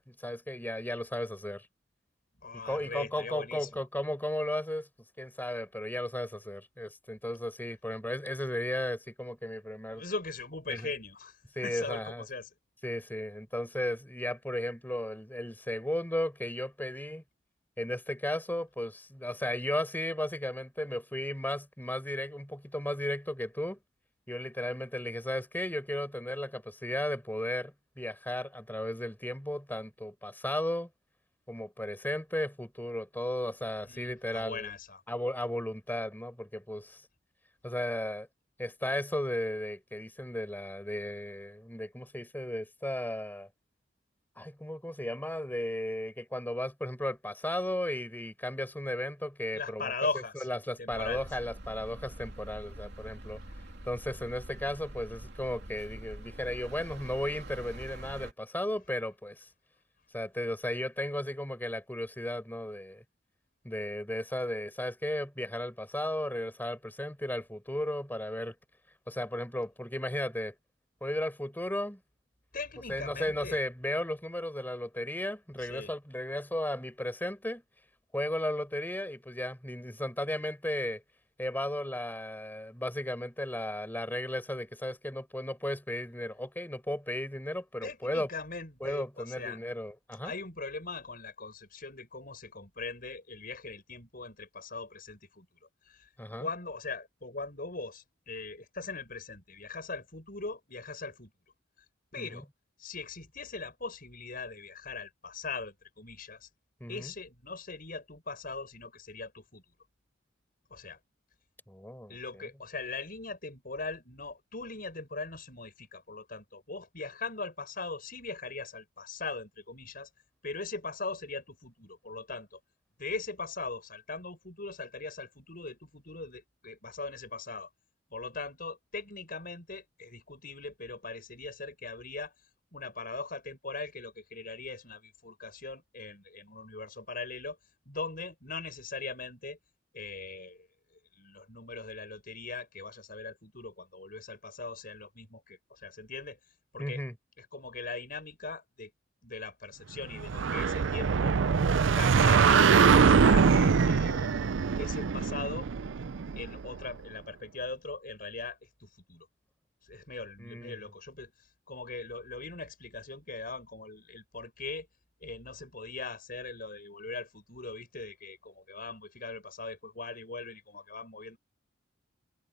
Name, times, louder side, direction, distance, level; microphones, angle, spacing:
voice 1, 0.0-1.7 2.7-4.9 5.2-10.0 10.7-10.9 11.6-12.3 12.8-17.2 17.8-23.8 24.3-30.9 31.5-34.7 35.1-37.0 37.6-38.3 38.6-43.5 44.4-49.9 50.4-53.4 53.9-59.5 60.1-63.0 63.6-68.6 69.1-70.5 71.0-72.0 72.9-77.6 78.1-81.0 81.4-88.3 88.8-90.3 96.2-96.5 102.2-102.4 106.8-107.1 111.7-112.5 146.8-147.1 160.4-160.7, left 1 dB, 10° left, 5.3 m, -35 dB
voice 2, 2.4-3.7 9.9-11.4 11.6-12.5 33.8-35.0 49.5-50.5 50.8-51.3 72.5-73.6 75.6-75.9 87.8-89.6 90.2-95.5 95.9-96.1 96.4-101.3 102.1-102.5 102.8-106.5 106.9-109.6 110.7-111.0 112.1-120.1 120.4-122.6 123.0-127.7 128.1-132.3 132.7-137.6 137.9-139.6 139.9-140.7 141.1-146.4 146.7-147.0 147.4-148.9 149.2-151.4 151.9-154.3 154.8-155.7 156.4-159.3 159.8-161.3 161.7-164.9 165.2-171.4, left 3 dB, 50° left, 7.0 m, -40 dB
sound 1, 50.9-58.3, right 1 dB, 60° right, 3.1 m, -45 dB
sound 2, 150.2-156.8, right 6 dB, 80° right, 0.5 m, -23 dB
head